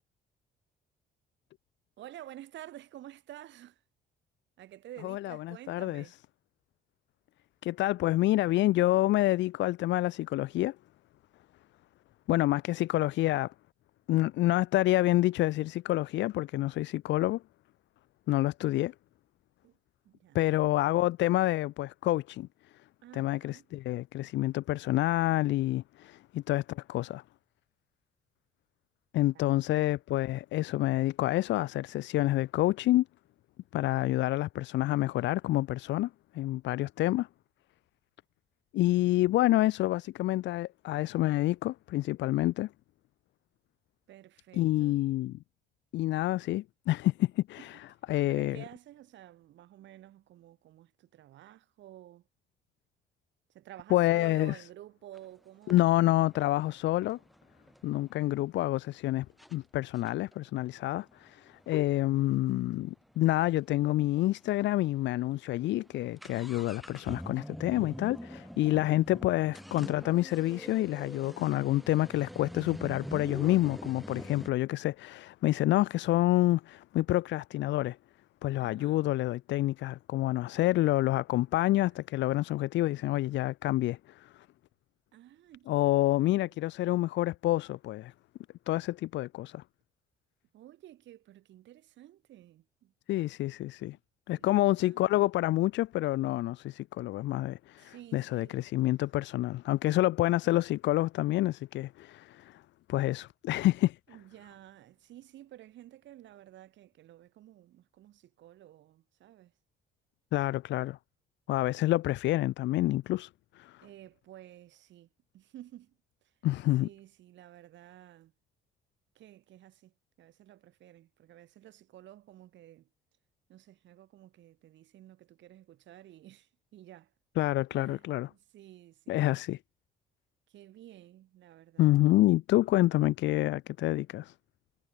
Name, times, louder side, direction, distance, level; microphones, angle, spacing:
voice 1, 2.0-3.8 4.6-6.1 19.6-19.8 20.0-20.6 23.0-23.7 29.2-29.4 44.1-45.0 48.3-52.2 53.5-55.9 78.6-79.1 85.1-86.6 90.5-92.9 94.3-95.0 97.8-98.6 104.1-109.5 113.8-115.1 115.3-116.0 116.2-116.3 116.8-118.3 119.2-122.9 123.5-127.1 127.7-128.0 128.3-129.4 130.5-132.0, right 13 dB, 75° right, 3.9 m, -52 dB
voice 2, 5.0-6.0 7.6-10.7 12.3-13.5 14.1-17.4 18.3-18.9 20.3-22.5 23.1-27.2 29.1-33.0 33.7-37.3 38.7-42.7 44.5-45.3 45.9-48.6 53.9-54.6 55.7-57.2 57.8-59.3 59.5-78.0 78.4-84.4 85.7-88.1 88.7-89.6 93.1-94.0 94.3-102.6 102.9-104.0 110.3-111.0 111.5-113.3 113.6-113.8 116.4-116.9 127.4-128.3 129.1-129.6 131.8-134.3, left 16 dB, 75° left, 0.6 m, -28 dB
sound 1, 55.1-55.3 55.7-58.3 58.9-59.0 59.4-59.6 59.9-63.6 63.9-64.0 64.2-64.3 64.9-65.1 65.4-74.5, equal, ahead, 0.7 m, -45 dB
cardioid pair, 85°, 19 cm